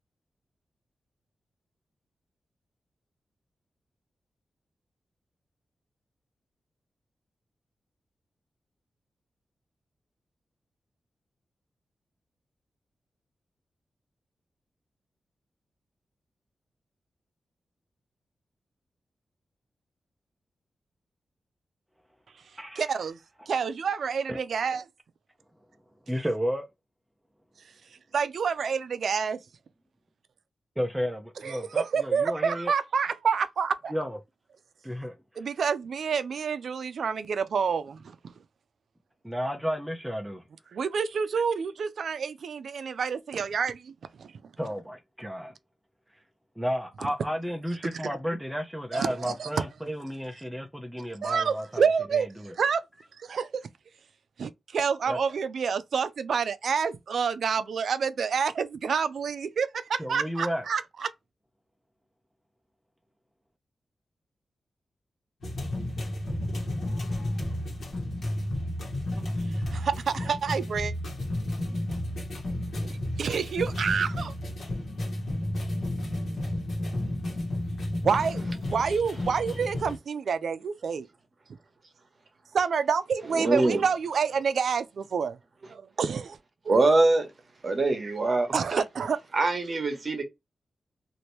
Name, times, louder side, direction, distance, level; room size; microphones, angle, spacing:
voice 1, 22.8-23.2 23.5-24.8 28.1-29.4 31.4-33.9 35.4-38.2 40.7-43.9 44.2-44.3 48.9-49.5 51.2-52.3 52.5-52.8 53.2-53.6 54.4-61.1 69.7-70.9 72.8-72.9 73.2-74.3 78.0-81.1 82.5-85.4 85.7-86.4 88.5-89.2, right 6 dB, 70° right, 0.4 m, -28 dB
voice 2, 26.1-26.7 30.8-32.7 33.9-34.2 34.8-35.2 39.2-40.4 44.6-45.5 46.6-51.8 52.1-52.5 55.1-55.2 60.0-60.7, equal, 5° right, 0.5 m, -32 dB
sound 1, 65.4-80.0, left 1 dB, 65° left, 1.2 m, -32 dB
voice 3, 83.3-83.8 86.7-87.3 87.6-88.6 89.3-90.2, right 2 dB, 40° right, 1.0 m, -23 dB
2.9 x 2.6 x 3.1 m
wide cardioid pair, 155°, 0 cm